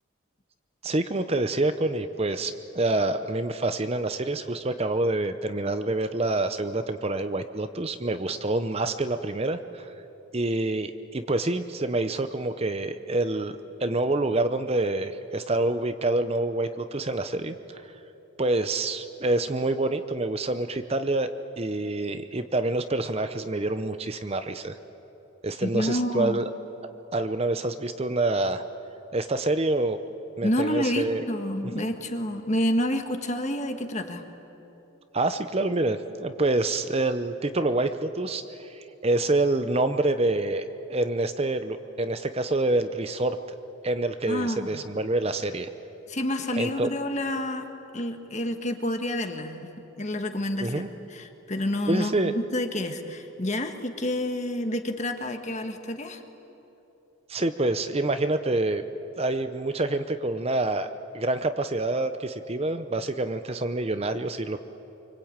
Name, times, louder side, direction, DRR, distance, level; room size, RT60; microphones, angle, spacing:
voice 1, 0.8-9.9 10.3-17.9 18.4-21.3 21.6-24.7 25.4-26.4 27.1-28.6 29.1-30.0 30.4-31.2 31.8-31.9 35.1-40.6 40.9-43.4 43.8-45.7 46.6-46.9 50.6-50.9 51.9-52.3 57.3-58.8 59.2-60.9 61.1-64.6, right 2 dB, 30° right, 9 dB, 0.7 m, -27 dB
voice 2, 25.6-26.4 30.4-34.2 44.3-44.8 46.1-47.7 47.9-49.7 50.0-56.2, left 1 dB, 35° left, 6 dB, 1.6 m, -29 dB
25.0 x 24.5 x 8.9 m, 3.0 s
head